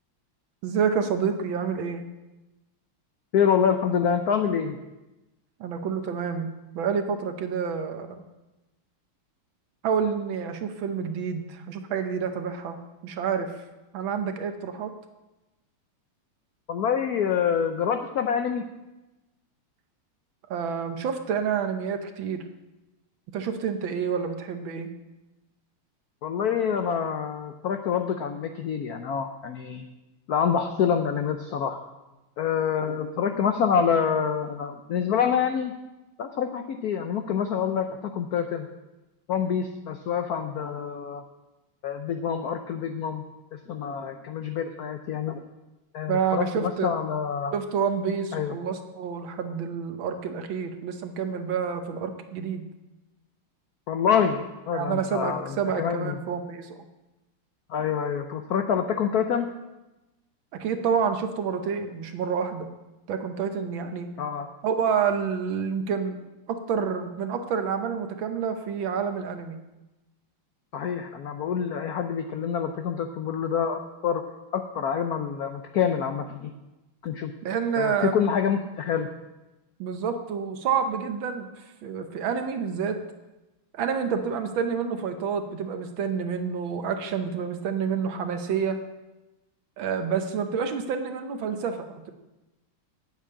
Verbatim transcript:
ازيك يا صديقي؟ عامل ايه؟ خير والله الحمد لله، انت عامل ايه؟ انا كله تمام. بقالي فترة كده احاول اني اشوف فيلم جديد، اشوف حاجة جديدة اتابعها. مش عارف، هل عندك اي اقتراحات؟ والله آه، جربت تتابع انمي؟ آه، شفت انا انميات كتير. انت شفت انت ايه ولا بتحب ايه؟ والله انا اتفرجت برضك على انميات كتير يعني اه يعني لا عندي حصيله من الانميات الصراحه. آه، اتفرجت مثلا على، بالنسبه لي انا يعني، لا اتفرجت على حاجات ايه يعني، ممكن مثلا اقول لك اتاك اون تايتن، ون بيس بس واقف عند بيج مام، ارك البيج مام لسه ما كملش باقي الحلقات يعني. آه، انا اتفرجت شفت مثلا على، شفت وان بيس ايوه، وخلصته لحد الارك الاخير، لسه مكمل بقى في الارك الجديد. والله اه ده يعني انا انت سابقك ده انت سابقك كمان كمان. في وان بيس. اه، ايوه ايوه، طب اتفرجت على اتاك اون تايتن؟ اكيد طبعا شفته مرتين مش مره واحده. تاكون تايتن يعني اه هو ال- يمكن اكتر من اكتر الاعمال المتكامله في عالم الانمي. صحيح، انا بقول لاي حد بيكلمنا على اتاك اون تايتن بقول له ده اكتر اكتر عمل متكامل عامه فيه ممكن نشوف. لان آه، في كل حاجه ممكن تتخيلها. بالظبط، وصعب جدا في, في انمي بالذات. انمي انت بتبقى مستني منه فايتات، بتبقى مستني منه اكشن، بتبقى مستني منه حماسيه. آه، بس ما بتبقاش مستني منه فلسفه.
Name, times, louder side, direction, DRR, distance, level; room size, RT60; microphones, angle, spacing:
voice 1, 0.6-2.0 5.6-8.1 9.8-12.8 13.0-13.5 13.9-14.9 20.5-22.4 23.3-24.9 46.1-46.9 47.5-52.7 54.7-56.7 60.5-62.7 63.1-64.1 64.6-66.2 66.5-69.6 77.4-78.2 79.8-83.0 83.7-88.8 89.8-92.1, right 6 dB, 70° right, 7 dB, 1.6 m, -28 dB
voice 2, 3.3-4.8 16.7-18.7 26.2-29.9 30.3-31.8 32.4-35.7 36.2-38.7 39.3-41.2 41.8-43.2 43.5-45.4 45.9-47.5 48.3-48.5 53.9-56.2 57.7-59.5 64.2-64.5 70.7-74.2 74.5-76.5 77.0-77.3 77.8-79.1, left 7 dB, 80° left, 6 dB, 0.8 m, -26 dB
8.4 x 7.2 x 8.5 m, 1.0 s
omnidirectional pair, 2.4 m